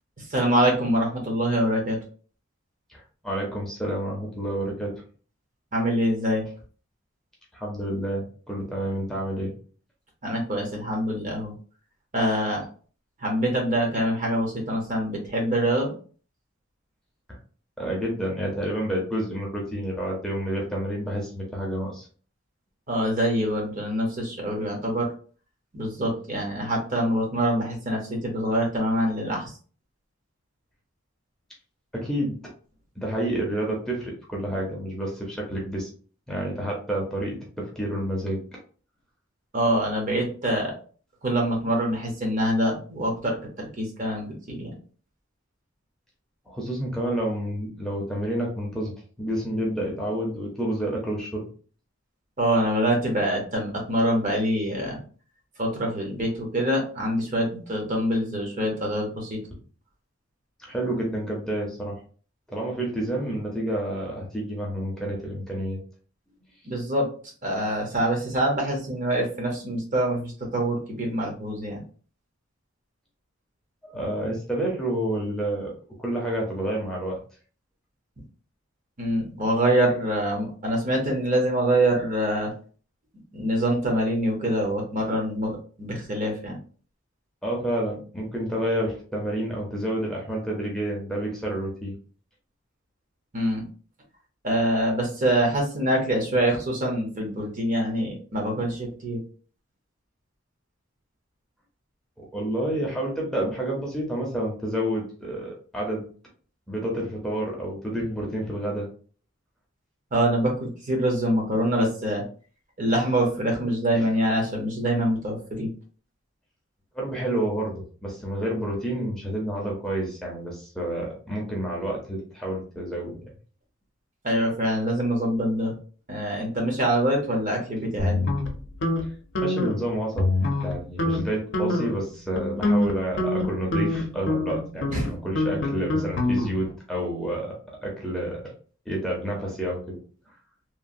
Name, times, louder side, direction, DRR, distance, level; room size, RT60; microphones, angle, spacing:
voice 1, 0.2-2.0 5.7-6.4 10.2-11.5 12.1-12.6 13.2-15.9 22.9-25.1 25.7-29.5 39.5-40.7 41.2-44.7 52.4-55.0 55.6-59.4 66.6-67.1 67.4-71.8 79.0-82.5 83.3-86.6 93.3-93.6 94.4-99.2 110.1-112.2 112.8-115.7 124.2-125.7 126.1-128.3 134.9-135.1, right 1 dB, 40° right, 0 dB, 0.9 m, -25 dB
voice 2, 2.9-4.9 7.5-9.5 17.8-22.1 31.9-32.4 33.0-35.9 36.3-38.4 46.5-48.9 49.2-51.5 60.6-62.0 62.5-65.8 73.9-75.7 76.0-77.2 87.4-91.9 102.2-106.1 106.7-108.9 113.9-114.1 116.9-123.3 129.0-129.1 129.4-130.3 130.6-138.4 138.9-140.3, right 1 dB, ahead, -3 dB, 0.6 m, -29 dB
sound 1, 128.0-129.0 129.4-129.8 130.2-130.7 131.0-131.2 131.5-132.0 132.4-136.7, left 2 dB, 60° left, 0.6 m, -25 dB
3.0 x 2.1 x 2.6 m, 0.41 s
head